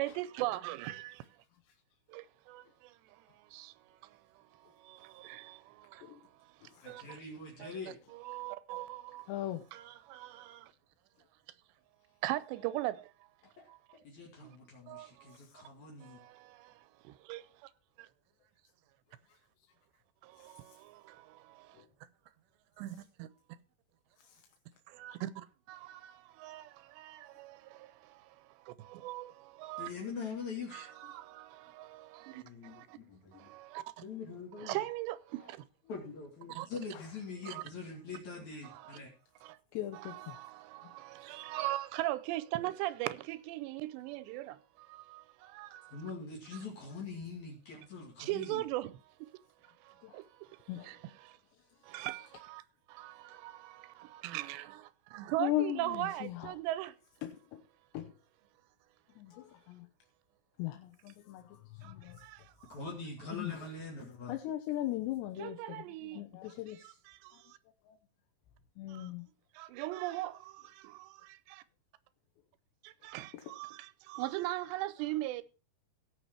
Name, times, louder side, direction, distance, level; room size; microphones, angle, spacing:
voice 1, 0.0-1.2 2.1-7.2 7.6-7.7 8.1-9.3 9.7-10.7 12.2-13.1 13.7-13.8 14.4-14.5 14.9-15.4 16.0-17.7 18.0-18.1 20.2-21.8 22.8-23.3 24.9-29.9 30.7-33.0 33.3-34.1 34.6-35.7 36.5-36.7 37.5-37.6 38.6-39.0 39.4-39.6 39.9-46.0 46.5-46.7 48.2-49.3 49.6-51.4 51.8-52.6 52.9-57.0 61.8-62.8 65.4-66.2 66.7-67.6 68.9-69.1 69.5-71.6 72.8-75.4, right 16 dB, 85° right, 2.8 m, -41 dB
voice 2, 6.8-8.0 13.6-16.2 29.8-30.9 32.4-33.5 34.0-34.8 35.9-39.1 45.9-48.6 62.7-64.4, left 4 dB, 50° left, 3.4 m, -44 dB
voice 3, 9.3-9.6 21.8-21.9 24.2-24.4 33.0-33.1 39.7-40.4 40.8-40.9 50.0-50.2 50.7-50.9 55.4-56.6 57.2-57.6 57.9-58.1 59.2-59.9 60.6-62.2 63.3-63.6 64.3-65.8 66.1-66.9 67.3-67.4 67.9-68.0 68.8-69.3, left 14 dB, 90° left, 3.0 m, -38 dB
17.0 x 5.8 x 4.5 m
omnidirectional pair, 4.9 m